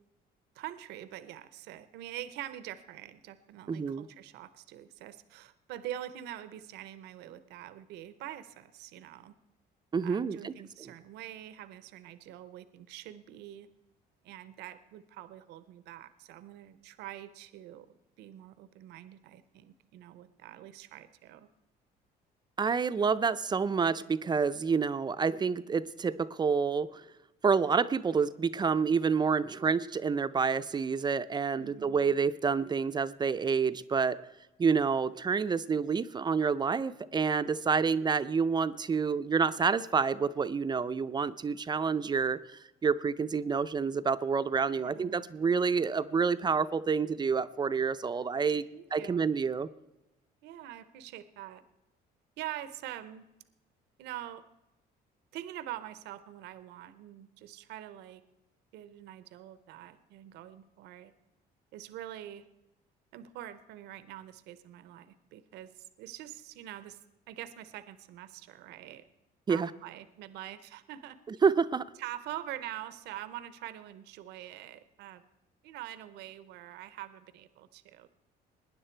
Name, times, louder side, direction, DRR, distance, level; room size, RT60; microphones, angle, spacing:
voice 1, 0.5-9.3 10.0-13.7 14.2-21.5 31.5-32.2 44.7-45.3 48.7-49.3 50.4-51.6 52.4-53.3 54.0-54.4 55.3-58.2 58.7-61.1 61.7-62.5 63.1-67.0 67.3-69.0 69.5-71.2 72.0-75.2 75.6-78.1, right 13 dB, 85° right, 14 dB, 0.7 m, -45 dB
voice 2, 3.7-4.1 9.9-10.5 22.6-27.0 27.4-34.2 34.6-42.4 42.8-48.6 48.9-49.7 69.5-69.7 71.4-71.9, right 5 dB, 25° right, 13 dB, 0.4 m, -28 dB
18.5 x 10.0 x 4.4 m, 0.95 s
cardioid pair, 110°, 17 cm